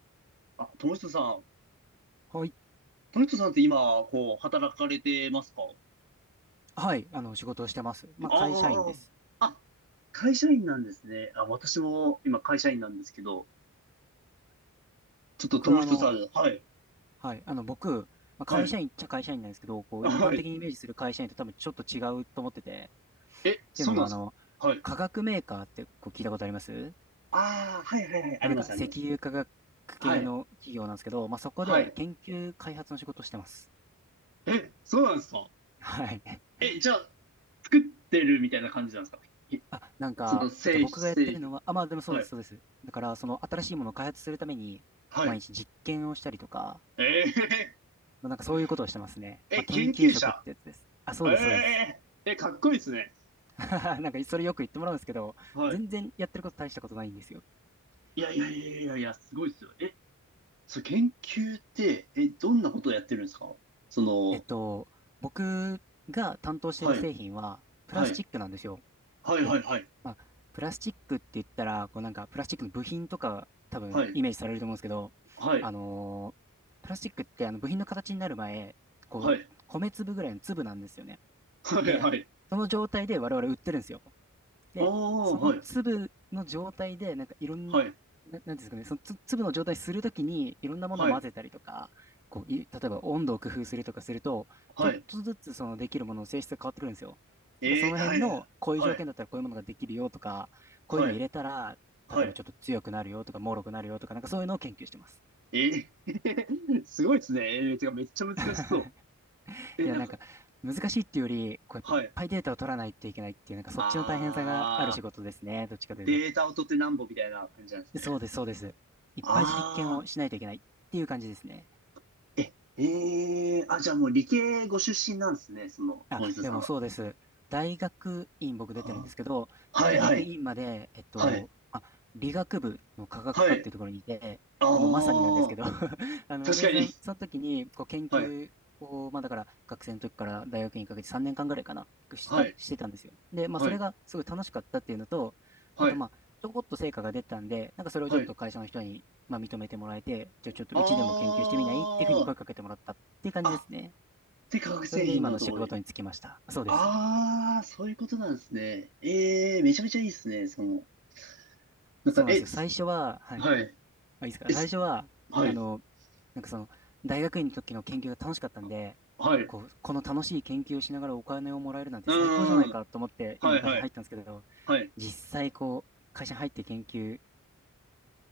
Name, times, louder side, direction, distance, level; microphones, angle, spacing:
voice 1, 0.6-1.4 3.1-5.7 8.2-9.0 9.4-9.6 10.1-13.4 15.4-16.6 18.5-18.7 20.0-20.4 23.4-24.1 24.6-24.8 27.3-28.9 30.0-30.3 31.6-31.9 34.5-35.5 36.6-37.1 37.7-39.1 39.5-39.6 40.3-41.3 42.1-42.2 45.1-45.4 47.0-47.7 49.5-50.4 51.2-52.0 52.3-53.1 55.5-55.8 58.2-59.9 60.7-63.6 63.9-64.4 66.8-67.0 67.9-68.2 69.2-69.8 73.9-74.1 75.4-75.7 79.2-79.4 81.6-82.2 84.8-85.6 87.7-87.9 91.0-91.2 94.8-95.0 97.6-98.3 98.8-99.0 100.9-101.1 102.1-102.3 105.5-108.8 109.8-110.0 111.8-112.1 113.8-115.0 116.1-117.8 119.2-120.0 122.4-122.5 122.8-126.7 128.8-129.1 129.7-130.2 131.2-131.4 133.3-133.6 134.6-135.5 136.4-136.9 138.1-138.3 142.3-142.5 143.6-143.8 145.8-146.0 148.1-148.3 150.7-152.3 153.4-153.6 154.5-155.6 156.7-160.8 161.2-161.4 162.0-162.5 163.4-163.7 164.5-164.6 165.3-165.6 169.2-169.5 172.1-172.7 173.4-173.8 174.7-174.9, right 3 dB, 55° right, 3.2 m, -27 dB
voice 2, 6.8-8.8 15.6-16.0 17.2-18.1 18.5-22.9 23.3-23.5 23.8-24.3 24.8-26.9 28.4-29.4 29.9-33.6 35.8-36.7 40.0-40.4 40.7-44.8 45.2-46.8 48.2-49.4 49.7-50.2 51.1-51.6 53.6-57.4 64.3-64.8 65.2-65.8 66.1-67.6 67.9-68.8 69.4-69.5 70.0-70.1 70.5-73.4 73.7-76.3 76.8-78.7 79.1-79.3 79.7-81.2 81.8-82.1 82.5-84.0 84.7-84.9 85.3-87.8 88.3-97.2 97.7-101.7 102.2-102.3 102.6-105.1 108.4-108.9 109.5-111.8 112.2-116.1 117.9-118.7 119.3-120.6 120.9-121.6 126.1-127.2 127.5-131.5 132.1-134.4 134.7-138.5 138.8-141.8 142.1-143.0 143.3-145.6 145.9-146.1 146.4-149.0 149.3-152.8 153.2-153.9 154.9-156.9 162.2-163.5 164.2-165.1 165.4-165.8 166.4-166.7 167.0-169.0 169.5-174.7 175.0-175.8 176.1-177.2, right 1 dB, 15° right, 3.6 m, -35 dB
head